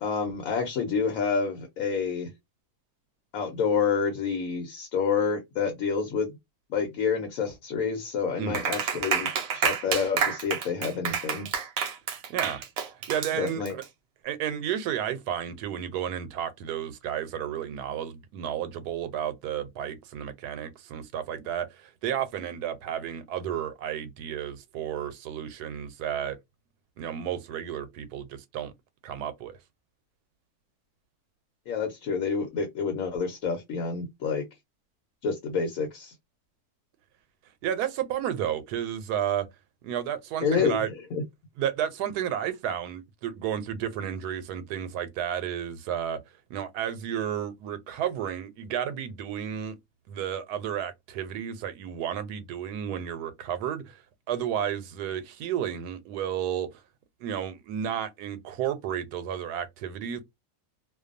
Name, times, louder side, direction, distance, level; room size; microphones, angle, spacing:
voice 1, 0.0-2.3 3.3-6.3 6.7-11.5 13.3-13.7 31.7-34.4 35.2-36.1 40.4-41.2, left 5 dB, 70° left, 1.1 m, -28 dB
Clapping, 8.5-13.8, right 7 dB, 65° right, 1.0 m, -29 dB
voice 2, 12.3-12.7 13.1-13.8 14.2-26.4 27.0-28.7 29.0-29.6 37.6-39.5 39.8-40.9 41.6-46.2 46.5-49.8 50.1-54.0 54.3-56.8 57.2-60.2, right 9 dB, 90° right, 1.1 m, -32 dB
2.6 x 2.2 x 2.4 m
omnidirectional pair, 1.6 m